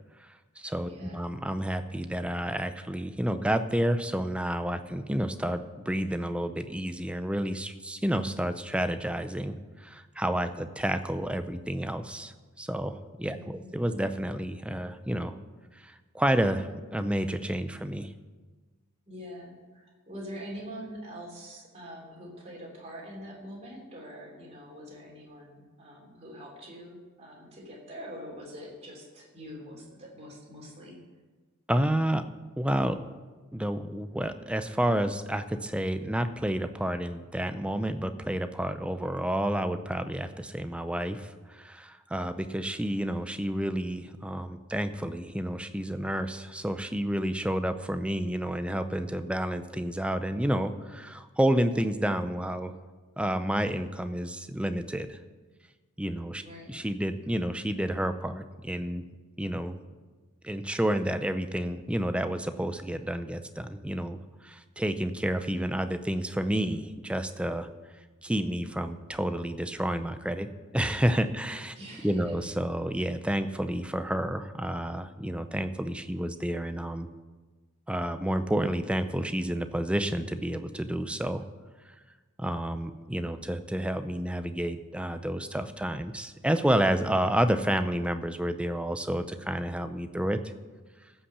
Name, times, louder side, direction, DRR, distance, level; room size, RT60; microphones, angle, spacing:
voice 1, 0.2-15.3 15.8-18.1 31.7-32.2 32.6-33.0 33.5-52.7 53.2-55.2 56.0-56.4 56.7-59.0 59.4-59.8 60.4-67.7 68.2-71.8 72.0-77.1 77.9-81.4 82.4-90.4, right 1 dB, 5° right, 9 dB, 0.5 m, -30 dB
voice 2, 0.9-1.3 13.3-13.7 19.1-31.0 56.4-56.7 71.7-72.3, equal, 30° right, -3 dB, 3.1 m, -44 dB
15.0 x 5.6 x 6.7 m, 1.3 s
head